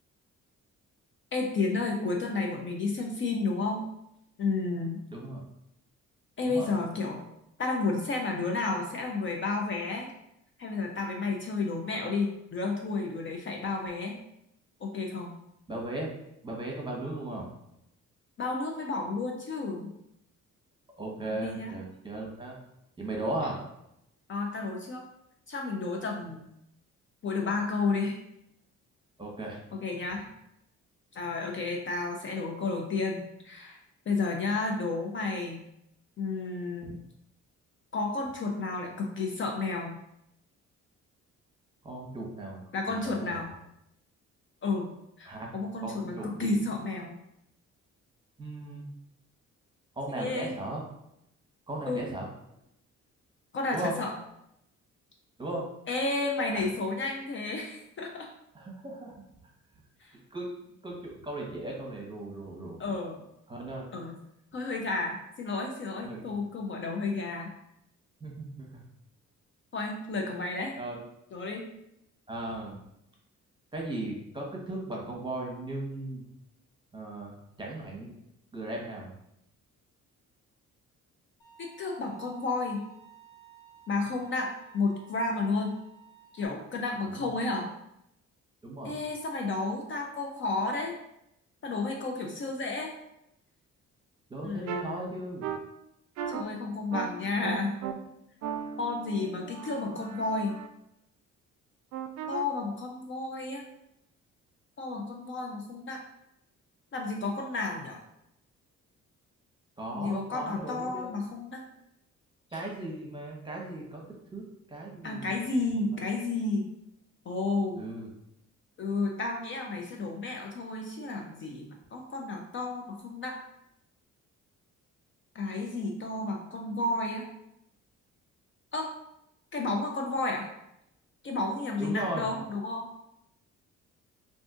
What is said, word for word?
Ê Tiến ơi, cuối tuần này bọn mình đi xem phim đúng không? Ừm, Đúng rồi, Ê đúng bây rồi. giờ kiểu tao đang muốn xem là đứa nào sẽ là người bao vé ấy. Hay bây giờ tao với mày chơi đố mẹo đi. Đứa nào thua thì đứa đấy phải bao vé. Ok không? Bao vé, bao vé có bao nước luôn không? Bao nước với bỏng luôn chứ. Ok, Ok nhá. giờ chơi đó. Vậy mày đố hả? Ờ, tao đố trước. Cho mình đố tầm cuối được ba câu đi. Ok. Ok nhá. Rồi ok, tao sẽ đố câu đầu tiên. Bây giờ nhá, đố mày. ừm, có con chuột nào lại cực kỳ sợ mèo? Con chuột nào mà cực Là kỳ con sợ chuột mèo? nào? Ừ, Hả? có một con Con chuột mà cực chuột kỳ gì? sợ mèo. Ừm, con Suy nào nghĩ chả đi. sợ? Con nào chả Ừ, sợ? con nào Đúng chả không? sợ. Đúng không? Ê mày đẩy số nhanh thế. Con, con chuột, câu này dễ, câu này rùa rùa rùa. Ờ, Hơn không? ờ, hơi hơi gà, xin lỗi xin lỗi, Hơi. câu câu mở đầu hơi gà. Thôi lời của mày đấy. Ờ, Đố đi. ờ, cái gì có kích thước bằng con voi nhưng ờ, chẳng nặng gram nào? Kích thước bằng con voi mà không nặng một gram mà luôn, kiểu cân nặng bằng Đúng không rồi, ấy hả? đúng rồi. Ê sao mày đố tao câu khó đấy, tao đố mày câu kiểu siêu dễ. Đố thế khó Ừm, chứ. chơi không công bằng nha. Con gì mà kích thước bằng con voi, to bằng con voi á, to bằng con voi mà không nặng. Làm gì có con nào nhở? Làm gì có có con có nào to rồi. mà không nặng? Cái gì mà cái gì có kích thước cái À gì cái gì, mà. cái gì? Ồ, Ừ. ừ, tao nghĩ là mày sẽ đố mẹo thôi chứ làm gì mà có con nào to mà không nặng. Cái gì to bằng con voi á? Ơ, cái bóng là con voi à? Cái bóng thì làm gì Đúng nặng rồi, đâu, đúng không?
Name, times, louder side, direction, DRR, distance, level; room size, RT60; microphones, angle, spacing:
voice 1, 1.3-3.9 4.4-5.0 6.4-7.2 7.6-10.1 10.6-14.2 14.8-15.3 18.4-19.9 21.4-21.7 24.3-25.0 25.5-26.4 27.2-28.2 29.8-30.3 31.1-33.8 34.1-35.6 36.2-36.9 37.9-40.0 42.7-43.5 44.6-44.9 45.2-47.2 50.1-50.5 51.9-52.1 53.5-54.1 55.9-58.3 60.0-60.2 62.8-63.2 63.9-64.2 64.5-67.5 69.7-70.7 71.3-71.6 81.6-82.8 83.9-85.8 86.3-87.7 88.8-91.0 91.6-92.9 94.4-95.1 96.3-97.8 98.8-100.6 102.3-103.6 104.8-106.0 106.9-108.0 109.9-111.6 112.5-112.6 115.0-116.7 117.3-117.8 118.8-123.4 125.3-127.3 128.7-128.9 129.5-130.5 131.2-132.9, left 3 dB, 40° left, 1 dB, 0.4 m, -32 dB
voice 2, 5.1-5.4 6.4-6.8 15.7-16.1 16.4-17.5 21.0-22.5 23.0-23.6 29.2-29.6 36.8-36.9 41.8-42.6 43.0-43.6 45.3-45.5 45.8-46.5 48.4-48.9 49.9-50.8 51.7-52.3 53.7-54.0 55.4-55.7 56.5-56.7 58.5-59.2 60.3-60.5 60.8-63.0 63.5-63.8 66.0-66.2 68.2-68.8 70.8-71.0 72.3-72.8 73.7-76.3 76.9-77.3 77.6-78.1 78.5-79.1 87.0-87.3 88.6-88.9 94.3-95.5 109.8-111.1 112.5-114.0 114.3-115.4 115.9-116.0 117.7-118.1 131.8-132.3, right 2 dB, 15° right, -2 dB, 0.9 m, -37 dB
Bowed string instrument, 81.4-86.5, right 9 dB, 75° left, 1.3 m, -55 dB
sound 1, 94.7-94.8 95.4-95.6 96.2-96.4 96.9-97.1 97.4-97.9 98.4-100.7 101.9-102.4, right 8 dB, 60° right, 0.4 m, -36 dB
2.5 x 2.4 x 3.6 m, 0.82 s
cardioid pair, 90°, 30 cm